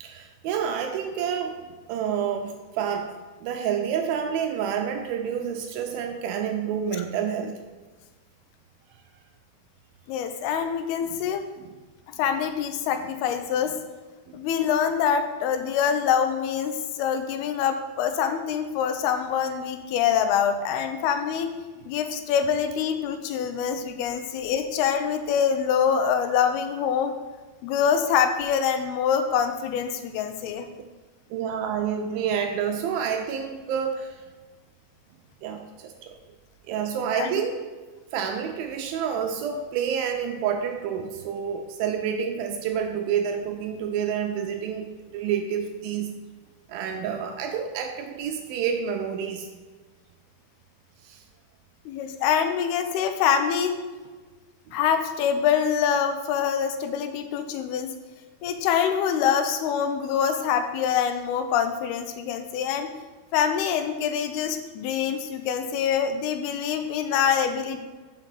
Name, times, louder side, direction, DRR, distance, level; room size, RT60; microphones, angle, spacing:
voice 1, 0.0-3.1 3.4-7.6 11.0-11.2 11.6-11.7 14.3-14.4 24.0-24.2 31.3-34.2 35.4-36.2 36.7-37.6 38.1-46.1 46.7-49.5 51.0-51.2 54.7-54.8, right 7 dB, 80° right, 4 dB, 2.2 m, -29 dB
voice 2, 10.1-11.5 12.2-13.7 14.3-21.5 21.9-27.1 27.6-30.7 37.1-37.4 51.9-53.8 54.7-57.9 58.4-62.9 63.3-67.8, left 8 dB, 85° left, 7 dB, 2.5 m, -25 dB
5.8 x 5.1 x 6.1 m, 1.3 s
omnidirectional pair, 4.5 m